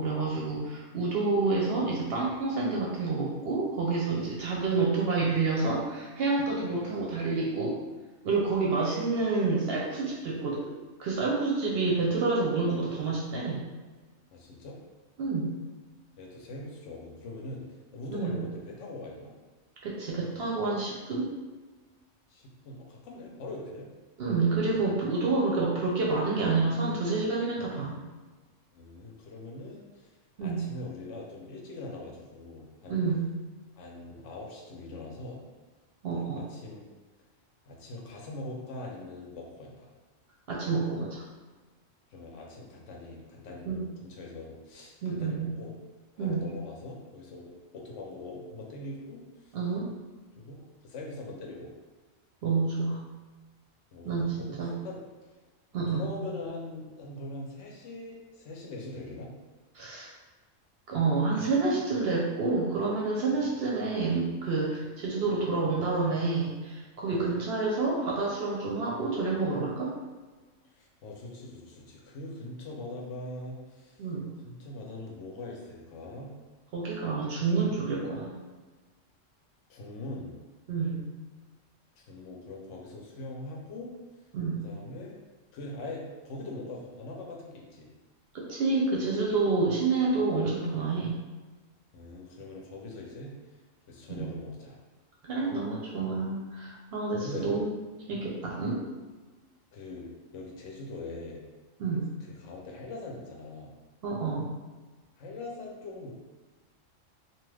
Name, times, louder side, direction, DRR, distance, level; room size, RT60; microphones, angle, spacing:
voice 1, 0.0-7.8 8.2-13.6 15.2-15.5 18.1-18.3 19.8-21.3 24.2-28.0 30.4-30.6 32.9-33.3 36.0-36.4 40.5-41.2 43.7-43.9 45.0-45.5 46.2-46.4 49.5-49.9 52.4-53.0 54.0-54.2 54.6-54.7 55.7-56.1 59.7-60.1 60.9-69.9 74.0-74.3 76.7-78.3 80.7-81.1 84.3-84.6 88.3-91.2 94.1-94.3 95.2-97.7 98.1-98.8 101.8-102.1 104.0-104.5, right 3 dB, 60° right, -4 dB, 0.7 m, -28 dB
voice 2, 14.3-14.8 16.2-17.6 17.9-19.3 22.3-23.9 28.7-30.1 30.4-33.0 33.8-35.4 36.1-36.8 37.7-39.9 42.1-45.7 46.1-49.6 50.4-51.7 53.9-55.0 55.9-59.3 67.1-67.3 70.7-74.0 74.4-76.3 79.7-80.3 82.0-83.9 84.6-85.2 85.5-87.9 91.9-93.3 93.9-94.8 97.2-97.5 99.7-101.4 102.3-103.7 105.2-106.1, left 2 dB, 75° left, -1 dB, 0.9 m, -42 dB
2.8 x 2.3 x 3.2 m, 1.3 s
omnidirectional pair, 1.3 m